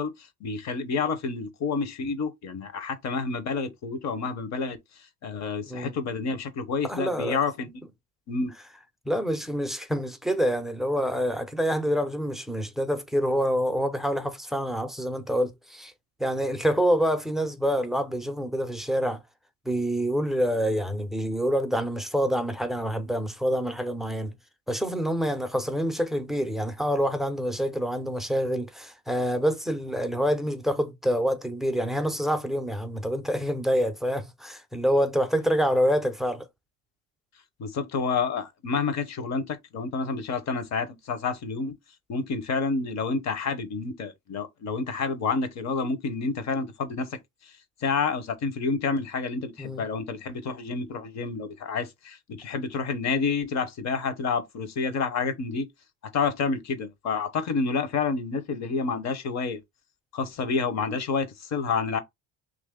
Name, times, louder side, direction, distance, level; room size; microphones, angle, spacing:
voice 1, 0.0-4.8 5.2-7.7 8.3-8.5 37.6-41.8 42.1-47.2 47.8-55.7 56.1-59.6 60.1-62.0, left 4 dB, 45° left, 0.8 m, -29 dB
voice 2, 6.8-7.4 9.1-15.9 16.2-19.2 19.7-24.3 24.7-36.5 49.6-49.8, equal, ahead, 0.4 m, -26 dB
2.9 x 2.6 x 3.5 m
cardioid pair, 120°, 37 cm